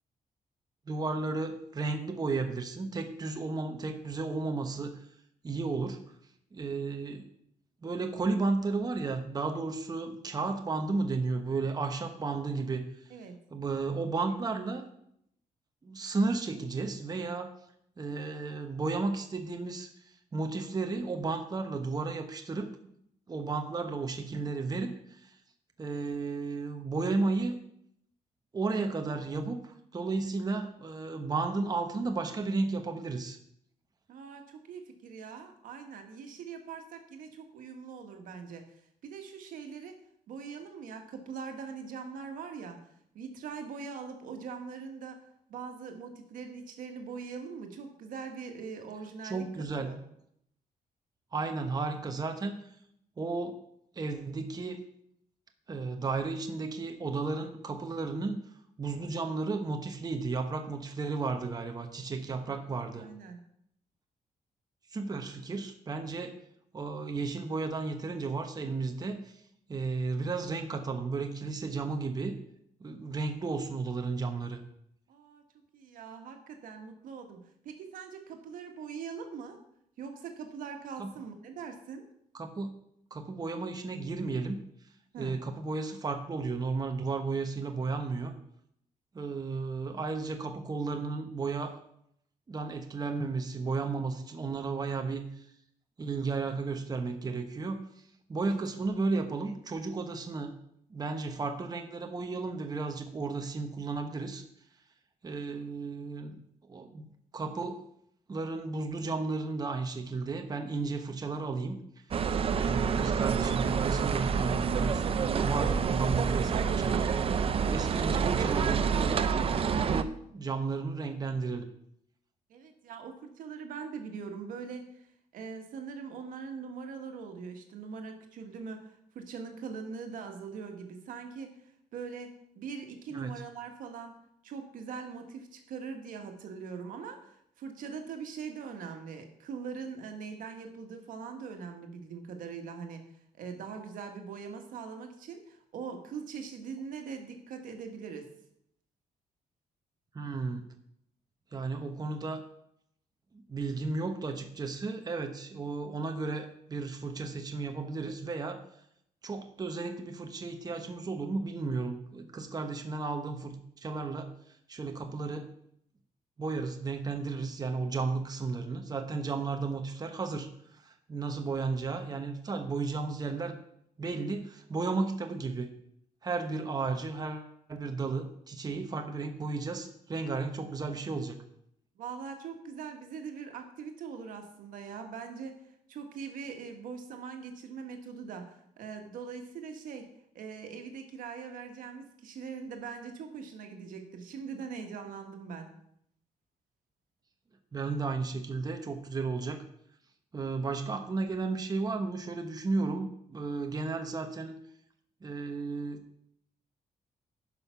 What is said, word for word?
Duvarları renkli boyayabilirsin. Tek düz olmam, tek düze olmaması iyi olur. Ee, Böyle koli bantları var ya, daha doğrusu kağıt bandı mı deniyor, böyle ahşap bandı gibi. Evet. Bu- O bantlarla sınır çekeceğiz veya e, boyamak istediğimiz motifleri o bantlarla duvara yapıştırıp o bantlarla o şekilleri verip e, boyamayı oraya kadar yapıp dolayısıyla e, bandın altını da başka bir renk yapabiliriz. Aa, çok iyi fikir ya. Aynen. Yeşil yaparsak yine çok uyumlu olur bence. Bir de şu şeyleri boyayalım mı ya? Kapılarda hani camlar var ya. Vitray boya alıp o camların da bazı motiflerin içlerini boyayalım mı? Çok güzel bir e, orijinallik Çok katıyor. güzel. Aynen, harika. Zaten o evdeki e, daire içindeki odaların kapılarının buzlu camları motifliydi. Yaprak motifleri vardı galiba. Çiçek, yaprak vardı. Aynen. Süper fikir. Bence o yeşil boyadan yeterince varsa elimizde e, biraz renk katalım. Böyle kilise camı gibi e, renkli olsun odaların camları. Aa, çok iyi ya. Hakikaten mutlu oldum. Peki sence kapıları boyayalım mı? Yoksa kapılar kalsın mı? Kap- Ne dersin? Kapı kapı boyama işine girmeyelim. E, Hı. Kapı boyası farklı oluyor. Normal duvar boyasıyla boyanmıyor. E, Ayrıca kapı kollarının boyadan etkilenmemesi, boyanmaması için onlara bayağı bir ilgi alaka göstermek gerekiyor. Boya kısmını böyle yapalım. Çocuk odasını bence farklı renklere boyayalım ve birazcık orada sim kullanabiliriz. Ee, Kapıların buzlu camlarını da aynı şekilde ben ince fırçalar alayım. Ee, kız kardeşimin eski e, var ondan bakıyorsa fırçalar. Eski düzgün fırçalarla kapı camlarını renklendirelim. Evet ya, o fırçaları ben de biliyorum. Böyle e, sanırım onların numaraları oluyor. İşte numara küçüldü mü fırçanın kalınlığı da azalıyor gibi. Sanki böyle bir iki Evet. numaralar falan çok güzel motif çıkarır diye hatırlıyorum ama fırçada tabii şey de önemli. Kılların e, neyden yapıldığı falan da önemli bildiğim kadarıyla. Hani e, daha güzel bir boyama sağlamak için o kıl çeşidine de dikkat edebiliriz. Hmm. Yani o konuda bilgim yoktu açıkçası. Evet, o, ona göre bir fırça seçimi yapabiliriz veya çok da özellikle bir fırçaya ihtiyacımız olur mu bilmiyorum. Kız kardeşimden aldığım fırçalarla şöyle kapıları boyarız, renklendiririz yani o camlı kısımlarını. Zaten camlarda motifler hazır. Nasıl boyanacağı yani sadece boyayacağımız yerler belli. Boyama kitabı gibi. Her bir ağacı, her bir dalı, çiçeği farklı bir renk boyayacağız. Rengarenk çok güzel bir şey olacak. Vallahi çok güzel. Bize de bir aktivite olur aslında ya. Bence çok iyi bir e, boş zaman geçirme metodu da. E, dolayısıyla şey, e, evi de kiraya vereceğimiz kişilerin de bence çok hoşuna gidecektir. Şimdiden heyecanlandım ben. Ben de aynı şekilde çok güzel olacak. Ee, Başka aklına gelen bir şey var mı? Şöyle düşünüyorum. Ee, Genel zaten e,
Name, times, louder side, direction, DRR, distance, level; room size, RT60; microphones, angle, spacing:
voice 1, 0.9-5.0 5.4-6.0 6.5-7.2 7.8-13.1 13.5-14.8 15.8-17.5 18.0-22.7 23.3-25.3 25.8-27.6 28.5-33.4 49.2-49.9 51.3-52.6 53.2-53.6 54.0-54.8 55.7-58.4 58.8-63.1 64.9-66.3 66.7-69.4 69.7-72.4 72.8-74.6 81.0-81.1 82.3-82.7 83.1-84.6 85.2-88.3 89.1-91.8 92.5-95.4 96.0-97.8 98.3-100.5 100.9-104.4 105.2-106.4 106.7-107.8 108.3-111.8 112.5-117.1 117.6-119.3 119.7-121.7 133.1-133.3 150.1-150.6 151.5-152.4 153.5-158.6 159.2-164.3 164.7-165.5 166.4-173.6 174.0-175.7 176.2-181.4 197.7-199.6 200.3-204.5 205.2-206.0, right 3 dB, 30° right, 6 dB, 1.0 m, -33 dB
voice 2, 34.1-40.0 40.3-42.8 43.1-50.0 63.0-63.4 75.1-75.4 75.7-79.6 80.0-82.0 85.1-85.4 98.4-98.6 122.5-131.6 131.9-143.0 143.3-148.3 171.3-171.4 182.0-190.1 190.3-195.7, right 6 dB, 90° right, 5 dB, 1.4 m, -42 dB
sound 1, 112.1-120.0, right 6 dB, 45° right, 0.6 m, -28 dB
10.5 x 5.6 x 5.7 m, 0.72 s
cardioid pair, 115°, 14 cm